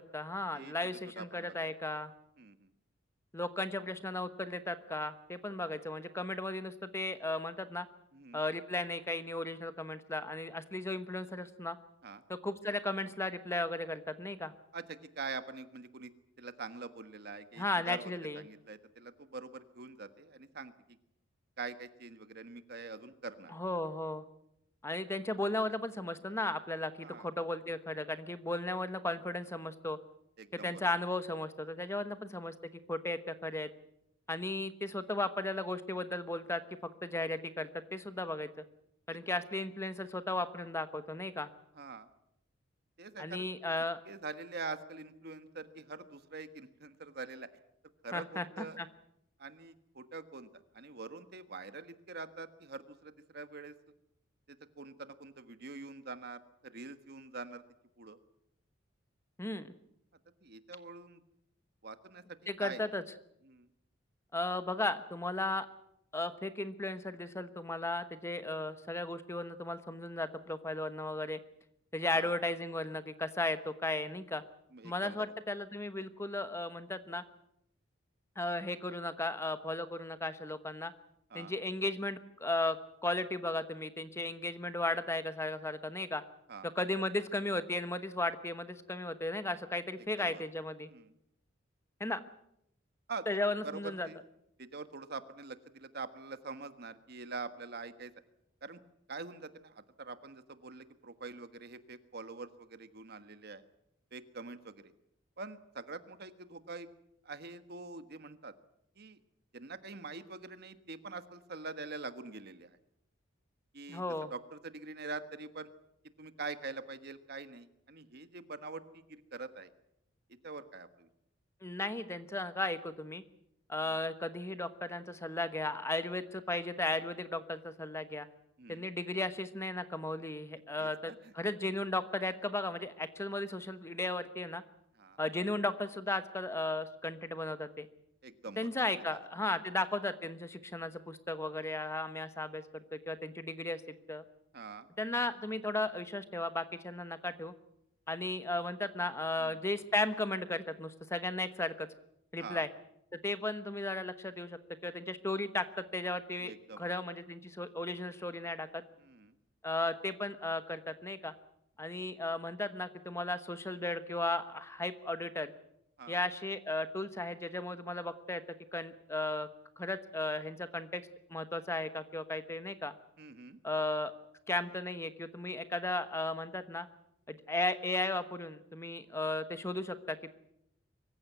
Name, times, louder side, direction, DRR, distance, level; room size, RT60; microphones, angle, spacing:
voice 1, 0.0-2.1 3.3-7.9 8.3-11.8 12.4-14.5 17.6-18.4 23.5-24.2 24.8-30.0 30.5-32.5 32.9-33.7 34.3-38.5 39.1-41.5 43.2-44.0 48.1-48.9 59.4-59.7 62.5-63.0 64.3-65.7 66.1-71.4 71.9-74.4 74.8-77.2 78.4-80.9 81.3-82.8 83.0-86.2 86.7-90.9 92.0-92.2 93.3-94.1 113.9-114.3 121.6-123.2 123.7-128.3 128.7-134.6 135.2-137.9 138.6-143.8 144.1-144.2 145.0-147.5 148.1-151.9 152.3-152.7 153.1-158.8 159.6-161.3 161.8-165.5 166.1-168.4 168.7-169.5 169.8-171.0 171.3-172.9 173.6-174.1 174.5-176.9 177.3-180.3, left 2 dB, 15° left, 11 dB, 1.1 m, -35 dB
voice 2, 1.2-1.7 2.4-2.7 8.1-8.4 12.0-12.2 14.7-16.1 16.4-21.0 21.6-23.5 24.9-25.0 27.0-27.3 30.4-30.7 39.1-39.2 41.7-42.1 43.0-43.5 44.1-47.5 48.0-48.8 49.4-50.5 50.7-53.7 54.5-57.6 58.0-58.2 60.4-61.2 61.8-62.8 63.5-63.7 72.1-72.3 74.7-75.3 81.3-81.5 86.5-86.7 90.2-90.4 90.9-91.1 93.1-93.3 93.6-94.2 94.6-98.1 98.6-98.8 99.1-103.6 104.1-104.9 105.4-106.9 107.2-108.5 109.0-109.2 109.5-112.8 113.7-114.0 114.3-115.7 116.2-119.7 120.4-121.1 123.8-124.0 128.6-128.9 130.8-131.3 135.0-135.2 138.2-138.7 139.1-139.2 144.5-144.9 149.4-149.6 152.4-152.6 156.4-157.0 159.0-159.3 166.0-166.2 173.2-173.6, right 4 dB, 55° right, 11 dB, 1.5 m, -45 dB
24.5 x 15.0 x 9.4 m, 0.78 s
head